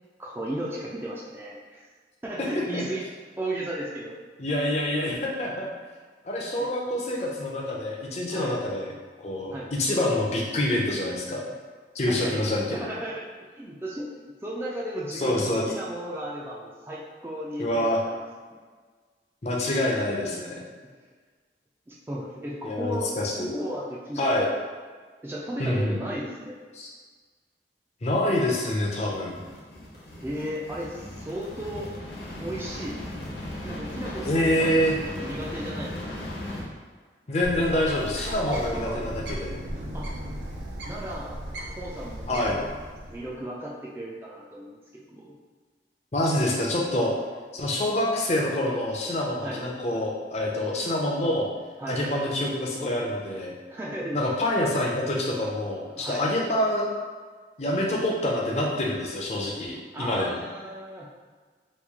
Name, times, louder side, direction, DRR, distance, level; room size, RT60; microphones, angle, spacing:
voice 1, 0.2-1.9 2.2-3.0 3.4-4.1 6.6-6.7 8.3-8.6 9.5-9.7 12.1-12.4 12.7-13.3 13.6-14.1 14.4-18.6 21.9-23.1 23.5-24.6 25.2-26.6 30.2-31.9 32.4-33.2 33.6-36.1 37.6-37.9 38.5-39.0 39.9-40.1 40.9-41.4 41.7-42.6 43.0-45.3 49.3-49.6 51.8-52.0 53.7-54.2 55.8-56.2 59.9-61.1, right 1 dB, 15° right, -4 dB, 0.3 m, -35 dB
voice 2, 2.4-2.8 4.4-5.7 6.2-8.9 9.2-11.4 11.9-12.8 15.2-15.6 17.6-18.0 19.4-20.6 22.6-23.5 24.2-24.5 25.6-26.0 26.7-26.9 28.0-29.4 34.3-35.0 37.3-39.5 42.3-42.6 46.1-47.1 47.5-51.5 51.9-53.5 54.1-56.9 57.6-60.4, left 1 dB, 35° left, -2 dB, 0.5 m, -26 dB
sound 1, 29.1-36.6, left 1 dB, 60° left, 0.8 m, -37 dB
Bird, 37.4-43.3, right 1 dB, 85° right, 0.5 m, -36 dB
3.1 x 2.3 x 3.5 m, 1.5 s
head